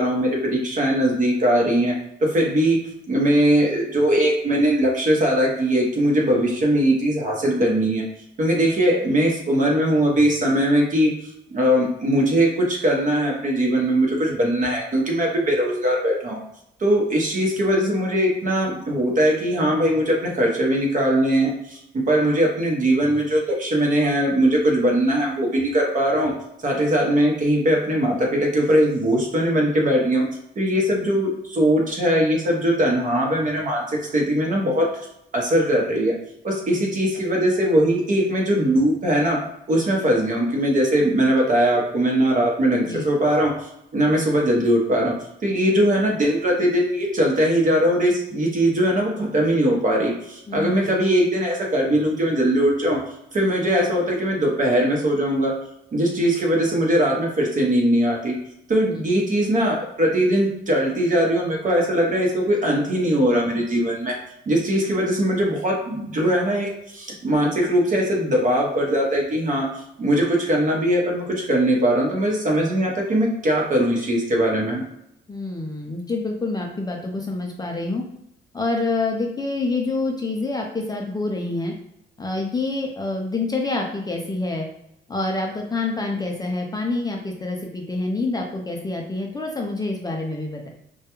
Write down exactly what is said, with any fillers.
हूँ, मेरी परीक्षाएँ नज़दीक आ रही हैं, तो फिर भी मैं जो एक मैंने लक्ष्य साधा की है कि मुझे भविष्य में ये चीज़ हासिल करनी है। क्योंकि देखिए, मैं इस उम्र में हूँ अभी इस समय में कि अ, मुझे कुछ करना है अपने जीवन में, मुझे कुछ बनना है, क्योंकि मैं अभी बेरोज़गार बैठा हूँ। तो इस चीज़ की वज़ह से मुझे इतना होता है कि हाँ भाई, मुझे अपने खर्चे भी निकालने हैं, पर मुझे अपने जीवन में जो लक्ष्य मैंने है, मुझे कुछ बनना है, वो भी नहीं कर पा रहा हूँ। साथ ही साथ मैं कहीं पे अपने माता-पिता के ऊपर एक बोझ तो नहीं बन के बैठ गया हूँ। तो ये सब जो सोच है, ये सब जो तनाव है, मेरे मानसिक स्थिति में ना बहुत असर कर रही है। बस इसी चीज़ की वज़ह से वही एक में जो लूप है ना, उसमें फँस गया हूँ कि मैं, जैसे मैंने बताया आपको, मैं ना रात में ढंग से सो पा रहा हूँ, ना मैं सुबह जल्दी उठ पा रहा हूँ। तो ये जो है ना, दिन-प्रतिदिन ये चलता ही जा रहा है और इस ये चीज़ जो है ना, वो खत्म ही नहीं हो पा रही। अगर मैं कभी एक दिन ऐसा कर भी लूँ कि मैं जल्दी उठ जाऊँ, फिर मुझे ऐसा होता है कि मैं दोपहर में सो जाऊँगा, जिस चीज़ की वज़ह से मुझे रात में फिर से नींद नहीं आती। तो ये चीज़ ना प्रतिदिन चलती जा रही है और मेरे को ऐसा लग रहा है इसका कोई अंत ही नहीं हो रहा मेरे जीवन में। जिस चीज़ की वज़ह से मुझे बहुत जो है ना, एक मानसिक रूप से ऐसा दबाव पड़ जाता है कि हाँ, मुझे कुछ करना भी है पर मैं कुछ कर नहीं पा रहा हूँ। तो मुझे समझ नहीं आता कि मैं क्या करूँ इस चीज़ के बारे में? हुँ। जी, बिल्कुल मैं आपकी बातों को समझ पा रही हूँ। और अ, देखिए, ये जो चीज़ें आपके साथ हो रही हैं, अ, ये अ, दिनचर्या आपकी कैसी है? और आपका खान-पान कैसा है? पानी आप किस तरह से पीते हैं? नींद आपको कैसी आती है? थोड़ा-सा मुझे इस बारे में भी बताएँ।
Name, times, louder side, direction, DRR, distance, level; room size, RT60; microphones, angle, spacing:
voice 1, 0.0-2.0 2.2-2.8 3.1-8.0 8.4-11.1 11.5-16.4 16.8-26.3 26.6-30.2 30.6-34.9 35.3-36.1 36.4-39.4 39.7-45.1 45.4-53.0 53.3-55.5 55.9-58.3 58.7-64.2 64.5-69.7 70.0-74.8, right 1 dB, 40° right, 0 dB, 0.8 m, -20 dB
voice 2, 75.3-78.0 78.5-81.7 82.2-84.7 85.1-90.7, left 2 dB, 20° left, 0 dB, 0.4 m, -27 dB
2.2 x 2.2 x 2.9 m, 0.79 s
cardioid pair, 90°, 20 cm